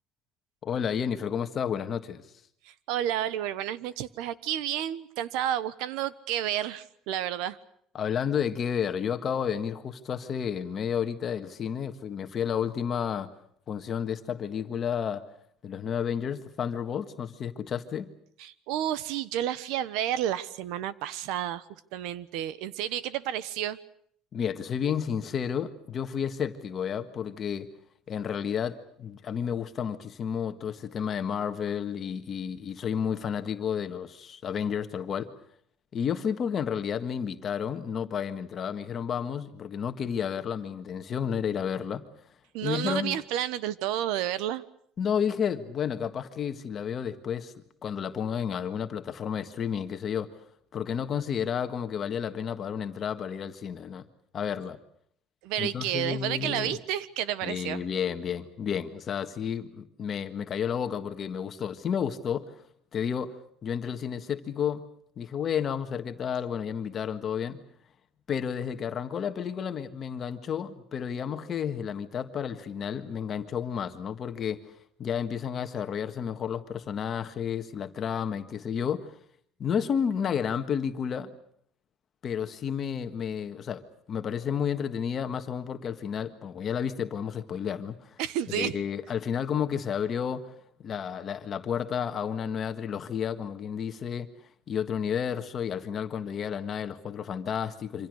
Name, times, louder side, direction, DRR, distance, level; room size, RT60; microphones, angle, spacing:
voice 1, 0.6-2.2 7.9-13.3 13.7-15.2 15.6-18.1 24.3-27.7 28.1-35.3 35.9-42.0 42.6-43.2 45.0-47.5 47.8-50.3 50.7-54.0 54.3-54.8 55.6-56.8 57.4-62.5 62.9-63.3 63.6-64.8 65.2-67.6 68.3-74.6 75.0-79.1 79.6-81.3 82.2-83.8 84.1-88.2 88.5-90.5 90.8-94.3 94.7-98.1, left 8 dB, 30° left, 8 dB, 1.6 m, -31 dB
voice 2, 2.7-7.6 18.4-21.6 21.9-23.8 42.5-44.6 55.4-57.8 88.2-88.7, right 11 dB, 70° right, 17 dB, 1.2 m, -31 dB
27.0 x 26.0 x 6.5 m, 0.66 s
cardioid pair, 180°, 0 cm